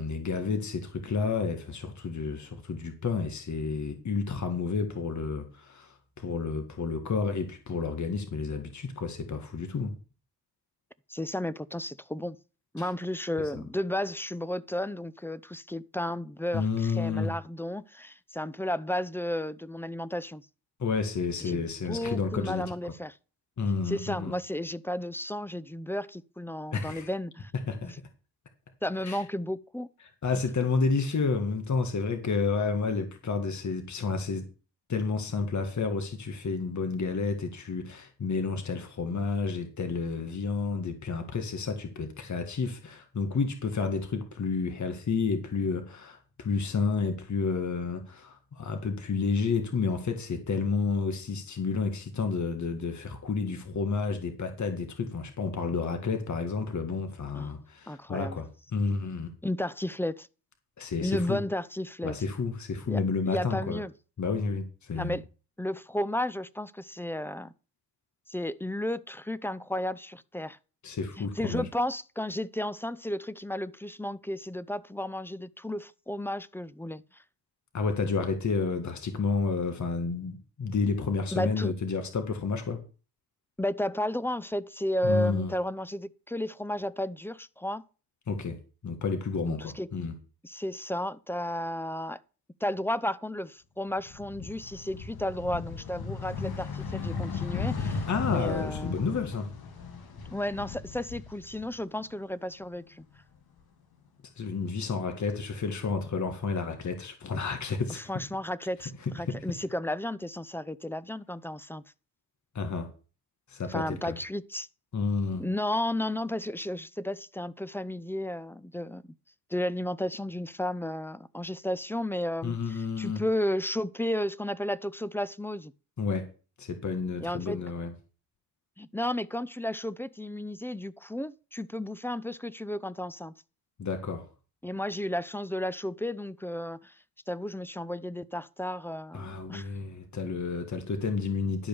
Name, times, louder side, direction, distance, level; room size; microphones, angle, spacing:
voice 1, 0.0-9.9 12.8-12.9 16.5-17.3 20.8-22.6 23.6-24.3 26.7-27.1 27.7-27.9 29.0-29.2 30.2-34.4 34.9-59.3 60.8-61.4 62.0-63.8 64.2-65.2 70.8-71.7 77.7-82.8 85.0-85.5 88.3-88.6 88.8-90.1 98.1-99.5 104.4-108.0 109.0-109.3 112.6-112.9 113.5-114.2 114.9-115.5 122.4-123.2 126.0-126.3 126.6-127.9 133.8-134.2 139.1-141.7, left 4 dB, 45° left, 1.8 m, -30 dB
voice 2, 11.1-12.4 12.7-20.5 21.4-23.2 23.9-27.5 27.9-28.0 28.8-29.9 57.3-57.6 57.9-58.4 59.4-60.3 61.0-62.1 62.9-63.9 64.9-65.2 65.6-67.5 68.3-70.6 71.2-77.0 81.3-81.7 83.6-87.8 89.5-89.9 90.4-92.2 92.6-99.2 100.3-103.0 107.9-111.8 113.7-114.7 115.4-119.1 119.5-125.7 127.2-127.6 128.8-133.3 134.6-136.9 137.3-139.7, left 1 dB, 5° left, 0.4 m, -33 dB
Car driving past, 94.0-102.1 102.5-103.6, left 5 dB, 65° left, 2.1 m, -36 dB
11.5 x 5.2 x 6.9 m
cardioid pair, 95°, 39 cm